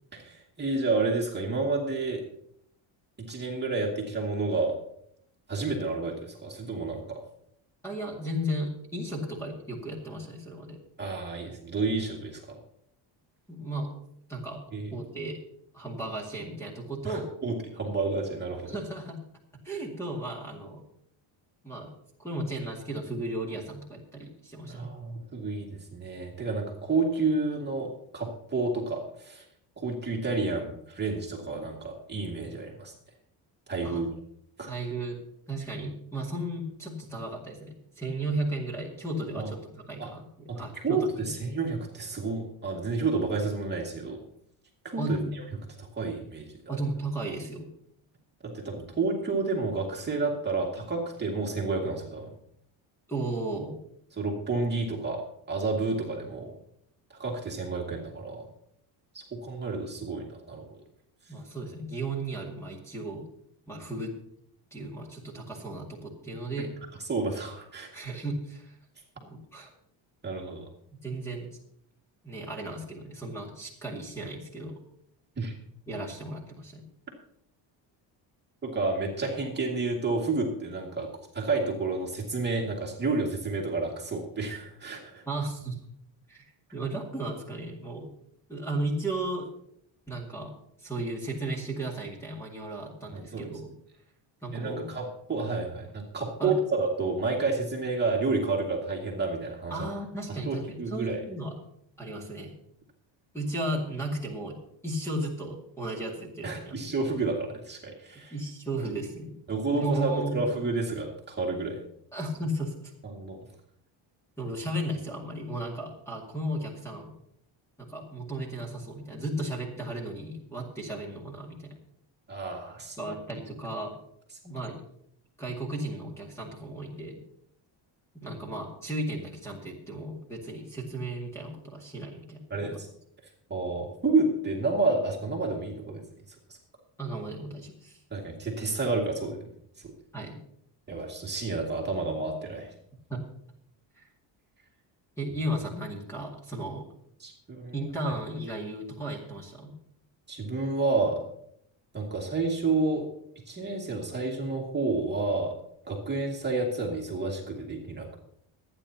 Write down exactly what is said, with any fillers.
えー、じゃああれですか、今までいちねんぐらいやってきたものが初めてのアルバイトですか、それともなんか。あ、いや、全然、飲食とかよくやってましたね、それまで。ああ、いいですね。どういう飲食ですか？まあ、なんか、大えー、手ハンバーガーチェーンみたいなとこと、大手ハンバーガーじゃなるほど。と、まあ、あの、まあ、これもチェーンなんですけど、フグ料理屋さんとかやったりしてましたね。ああ、すぐいいですね。てかなんか高級の割烹とか、高級イタリアン、フレンチとかはなんかいいイメージありますね。待あ、遇。待遇、確かに、まあ、そん、ちょっと高かったですね。せんよんひゃくえんぐらい、京都ではちょっと高いかなあ、っていう。あ、あ、京都で京都とかね。せんよんひゃくってすごい、あ、全然京都馬鹿にさせもないですけど、京あ、都でせんよんひゃくって高いイメージああ、でもります。高いですよ。だって多分東京でも学生だったら高くてもせんごひゃくなんですよ、多分。おお、そう、六本木とか麻布とかでも高くてせんごひゃくえんだから、そう考えるとすごいな、なるほど。まあそうですね。祇園にある、まあ一応、まあフグっていう、まあちょっと高そうなとこっていうので、高そうだな。なるほど。全然、ね、あれなんですけどね、そんなしっかりしてないんですけど、やらせてもらってましたね。とか、めっちゃ偏見で言うと、フグってなんか高いところの説明、なんか料理の説明とか楽そうっていう。あ、でも楽なんですかね。もう、あの、一応、なんか、そういう説明してくださいみたいなマニュアルはあったんあ、ですけど、そうです。なんえ、なんかかもう、割烹、はいはい。なんか割烹とかあ、だと毎回説明が料理変わるから大変だみたいな話はあー、確多少かに確かに、聞くそういうぐらい。のはありますね。うちはなくても、一生ずっと同じやつ言ってるんで、一生フグだからね、確かに。一生不ですね。どこどこさんのトラフグですが変わるぐらい。あ、そうそうそう。あの、でも喋んないですよ、あんまり。もうなんか、あ、このお客さん、なんか求めてなさそうみたいな。ずっと喋ってはるのに、割って喋るのもな、みたいな。ああ、があったりとか、まあ、外国人のお客さんとかも多いんで、なんかまあ、注意点だけちゃんと言っても、別に説明みたいなことはしないみたいな。あれです。ああ、フグって生、あ、そうか、生でもいいのか別に。そうか、そうか。あ、生でも大丈夫です。確かに、て、鉄差があるからそうだよね。そう。はい。やばい、ちょっと深夜だから頭が回ってない。え、ゆうまさん何か、その、自インタ分、はい。ーン以外とかはやってました？自分は、なんか最初、いちねん生の最初の方は、学園祭やってたんで忙しくてできなく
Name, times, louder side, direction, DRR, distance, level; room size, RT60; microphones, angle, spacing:
voice 1, 0.1-2.2 3.2-4.7 5.5-7.2 11.0-12.6 14.7-14.9 17.0-18.7 24.7-29.4 29.8-32.9 33.7-34.1 34.6-34.7 39.4-39.5 40.0-40.1 40.5-44.2 44.8-45.4 45.8-46.8 48.4-52.3 54.1-56.5 57.2-58.5 59.1-60.6 66.6-66.7 67.1-67.9 70.2-70.7 75.4-75.5 78.6-81.1 81.3-85.2 93.1-93.5 94.5-99.9 100.3-101.2 106.4-108.3 109.5-111.8 113.0-113.4 122.3-123.1 132.5-132.9 133.5-136.0 138.1-139.5 139.8-139.9 140.9-142.7 147.2-147.7 148.0-148.1 150.3-151.2 151.9-153.1 153.5-155.5 155.8-158.1, right 3 dB, 20° right, -1 dB, 2.2 m, -30 dB
voice 2, 7.8-10.8 13.5-13.9 14.3-14.6 14.9-15.4 15.7-17.3 18.7-19.2 19.6-20.8 21.6-21.9 22.2-24.9 33.8-34.0 34.7-35.2 35.5-39.6 39.9-41.3 45.0-45.4 46.7-47.7 53.1-53.8 61.3-63.3 63.7-64.1 64.7-66.7 67.9-68.8 69.2-69.7 71.0-71.5 72.2-74.8 75.9-76.8 85.3-85.8 86.3-88.1 88.5-89.5 90.1-90.5 90.8-93.7 94.4-94.9 96.4-96.6 99.7-101.6 102.0-102.5 103.3-104.6 104.8-106.9 108.3-109.4 109.7-110.4 112.1-112.9 114.4-117.1 117.8-121.8 123.0-124.0 124.4-124.8 125.4-127.2 128.1-132.7 137.0-138.0 140.1-140.4 143.1-143.2 144.0-144.1 145.2-146.9 147.7-149.7, right 1 dB, 5° left, -1 dB, 2.2 m, -35 dB
24.5 x 9.5 x 2.8 m, 0.71 s
cardioid pair, 170°, 47 cm